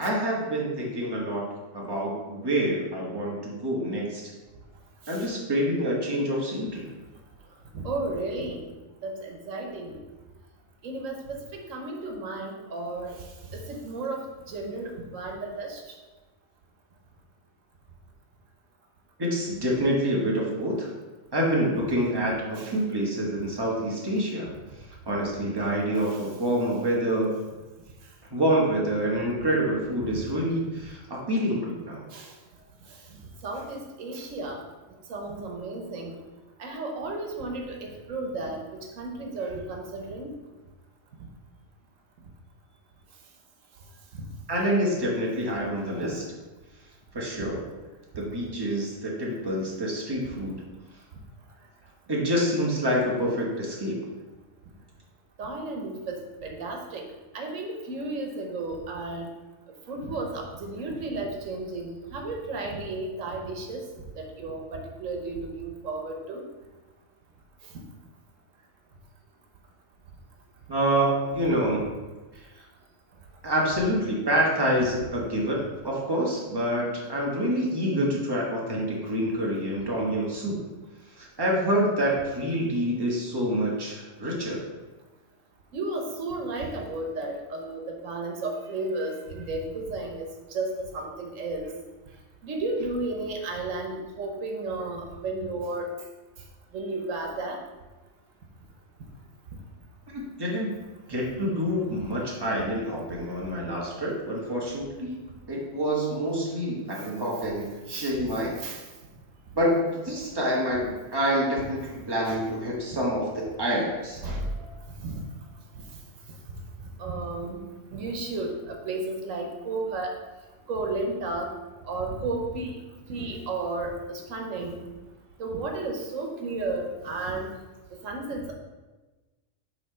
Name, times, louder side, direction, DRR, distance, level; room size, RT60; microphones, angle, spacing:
voice 1, 0.0-1.5 1.7-4.3 5.1-6.9 19.2-20.9 21.3-24.5 25.0-27.3 28.3-32.0 44.5-46.2 47.1-47.6 48.1-50.6 52.1-54.0 70.7-71.9 72.3-72.6 73.4-80.6 81.2-84.7 100.1-100.7 101.1-105.2 105.5-108.6 109.5-114.2, equal, 20° right, -3 dB, 1.3 m, -27 dB
voice 2, 7.7-8.6 9.0-9.9 10.8-13.1 13.5-14.2 14.5-15.8 22.5-22.8 25.9-26.1 30.1-30.2 32.1-32.3 33.4-34.6 35.1-36.2 36.6-40.3 45.9-46.2 55.4-57.0 57.3-59.3 59.9-63.8 64.2-66.4 85.7-91.7 92.4-95.8 96.7-97.6 101.9-102.0 107.9-108.3 108.6-108.8 112.3-112.4 114.2-114.4 115.0-115.2 117.0-120.1 120.7-121.5 121.9-122.8 123.1-124.8 125.4-127.5 128.0-128.5, right 2 dB, 90° right, 2 dB, 1.3 m, -33 dB
5.6 x 3.5 x 5.6 m, 1.2 s
omnidirectional pair, 1.3 m